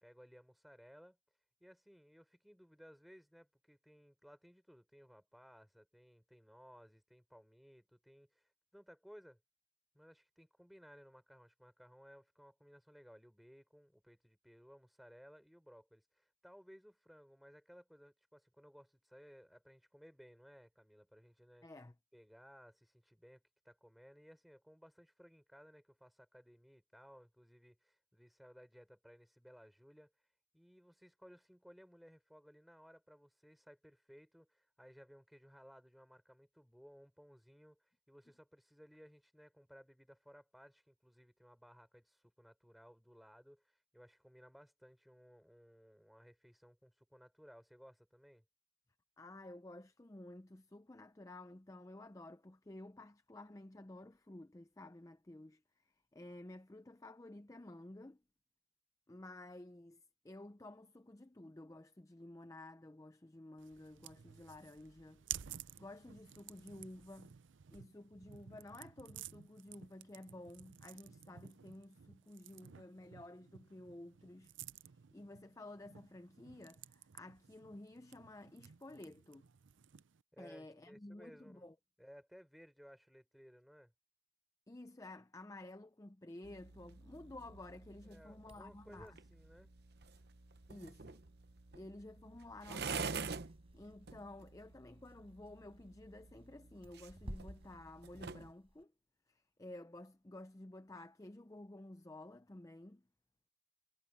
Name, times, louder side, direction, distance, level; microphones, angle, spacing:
voice 1, 0.0-1.2 1.6-9.4 9.9-21.7 22.1-30.1 30.5-48.4 80.3-81.7 82.0-83.9 88.0-89.7, equal, ahead, 4.3 m, -60 dB
voice 2, 21.6-22.0 49.2-58.2 59.1-65.2 65.5-67.4 67.7-74.5 75.1-79.5 80.4-81.7 84.7-89.2 90.7-91.2 91.7-98.9 99.3-103.1, left 1 dB, 15° left, 0.5 m, -53 dB
sound 1, 63.6-80.2, right 11 dB, 80° right, 0.6 m, -53 dB
sound 2, 86.4-98.5, right 5 dB, 55° right, 0.9 m, -48 dB
sound 3, 88.3-98.8, equal, 30° right, 4.5 m, -57 dB
head